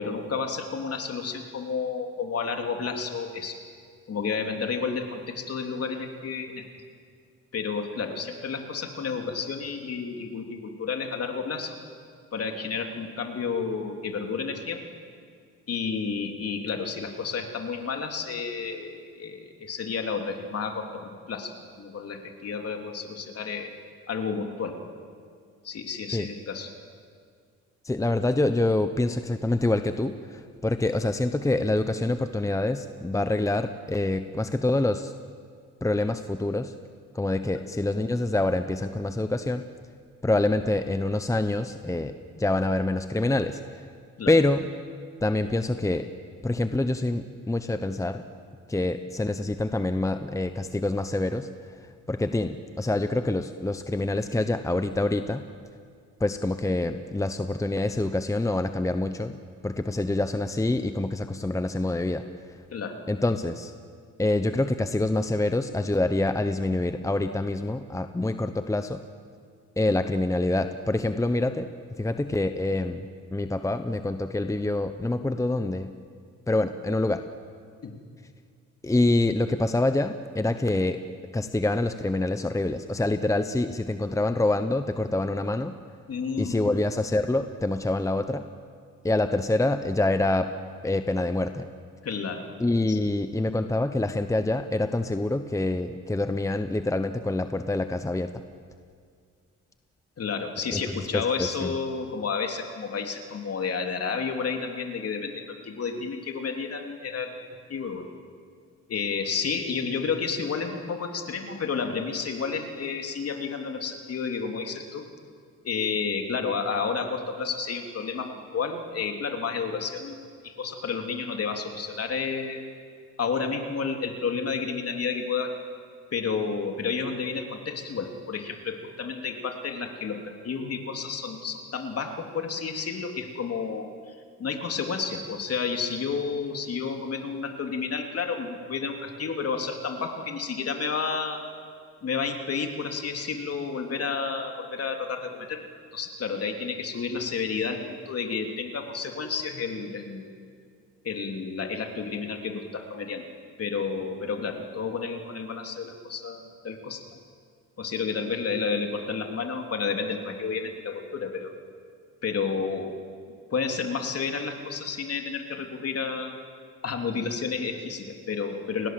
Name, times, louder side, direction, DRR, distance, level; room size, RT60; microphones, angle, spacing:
voice 1, 0.0-3.6 4.1-6.8 7.5-11.8 12.3-14.8 15.7-23.7 24.1-24.8 25.6-26.7 37.5-37.6 44.2-44.3 62.7-63.0 77.8-78.0 86.1-86.7 92.0-92.5 92.9-93.0 100.2-107.4 107.7-108.1 108.9-115.1 115.6-122.6 123.2-125.5 126.1-141.4 142.0-145.7 145.9-150.3 151.0-153.2 153.6-157.2 157.8-161.5 162.2-162.9 163.5-166.4 166.8-168.9, left 5 dB, 50° left, 4 dB, 3.3 m, -31 dB
voice 2, 27.8-35.1 35.8-36.7 37.1-39.6 40.2-43.6 44.3-44.7 45.2-46.1 46.4-48.2 48.7-51.8 52.1-55.4 56.2-59.4 59.6-62.2 63.1-63.7 64.2-69.0 69.8-71.7 72.0-73.1 73.3-75.9 76.5-77.2 78.8-81.0 81.3-85.8 86.4-88.4 89.0-90.5 90.8-91.6 92.6-98.4 100.7-101.7, left 2 dB, 10° left, 9 dB, 1.0 m, -26 dB
30.0 x 20.0 x 7.8 m, 2.1 s
cardioid pair, 90°, 30 cm